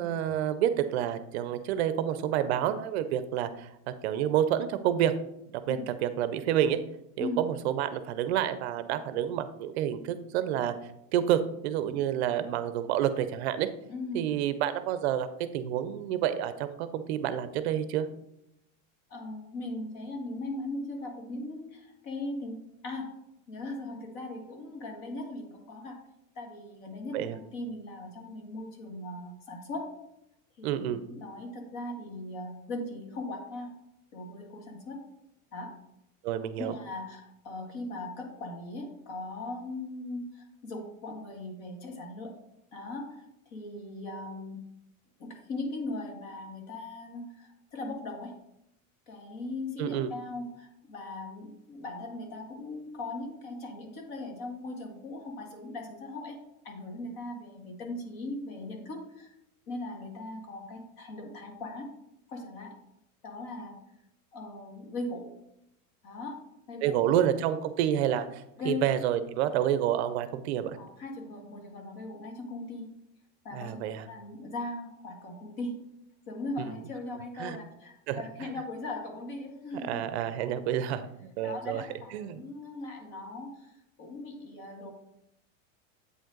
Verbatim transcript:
Ờ, biết được là ch trước đây có một số bài báo nói về việc là, à, kiểu như, mâu thuẫn trong công việc, đặc biệt là việc là bị phê bình ấy, thì có Ừm, một số bạn phản ứng lại và đã phản ứng bằng những cái hình thức rất là tiêu cực, ví dụ như là bằng dùng bạo lực này chẳng hạn đấy. ừm. Thì bạn đã bao giờ gặp cái tình huống như vậy ở trong các công ty bạn làm trước đây hay chưa? Ờ, mình thấy là mình may mắn mình chưa gặp được những cái tình à, nhớ ra rồi, thực ra thì cũng gần đây nhất thì mình cũng có gặp. Tại vì gần đây nhất Vậy thì à? công ty mình làm ở trong cái môi trường, ờ, sản xuất, thì Ừm, ừm. nói thực ra thì, ờ, dân trí không quá cao đối với khối sản xuất. Đó, Rồi, mình nên hiểu. là, ờ, khi mà cấp quản lý ấy có giục mọi người về chạy sản lượng, đó, thì, ờm, khi những cái người mà người ta rất là bốc đồng ấy, cái sĩ Ừm, diện ừm. cao và bản thân người ta cũng có những cái trải nghiệm trước đây ở trong môi trường cũ không quá sống đời sống xã hội ấy, ảnh hưởng đến người ta về về tâm trí, về nhận thức, nên là người ta có cái hành động thái quá quay trở lại, đó là, ờ, gây gổ. Đó, gây Gây gổ gổ luôn ở trong công ty hay là khi gây về rồi thì bắt đầu gây gổ ở ngoài công ty hả bạn? có hai trường hợp, một trường hợp là gây gổ ngay trong công ty và một À, trường vậy hợp à? là ra khỏi cổng công ty. Giống như mọi người Ừm. trêu nhau cái câu là, ờ, hẹn nhau cuối giờ ở cổng công ty ấy. À, à, hẹn nhau cuối giờ. Ờ, Đó, đấy rồi. là cái phản ứng lại nó cũng bị, ờ, đột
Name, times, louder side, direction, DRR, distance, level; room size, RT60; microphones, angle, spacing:
voice 1, 0.0-3.7 4.0-5.1 5.5-6.8 7.2-10.7 11.1-13.7 14.1-15.3 15.5-18.1 27.1-27.4 30.6-31.0 36.2-36.7 49.8-50.1 66.8-70.8 73.5-74.1 77.4-77.6 78.1-78.2 79.8-81.8 82.1-82.4, right 10 dB, 55° right, 12 dB, 0.5 m, -29 dB
voice 2, 13.9-14.3 19.1-23.1 23.5-26.0 26.4-29.9 30.6-33.8 34.1-35.0 35.5-35.8 36.6-42.3 42.7-44.6 45.2-48.4 49.1-56.4 56.6-59.3 59.7-61.9 62.3-62.8 63.2-63.8 64.3-65.4 66.0-66.4 66.7-67.1 68.6-68.9 70.8-72.9 73.4-75.8 76.3-80.0 81.4-84.9, left 2 dB, 50° left, 3 dB, 1.7 m, -39 dB
8.1 x 5.1 x 3.8 m, 0.81 s
supercardioid pair, 175°, 40 cm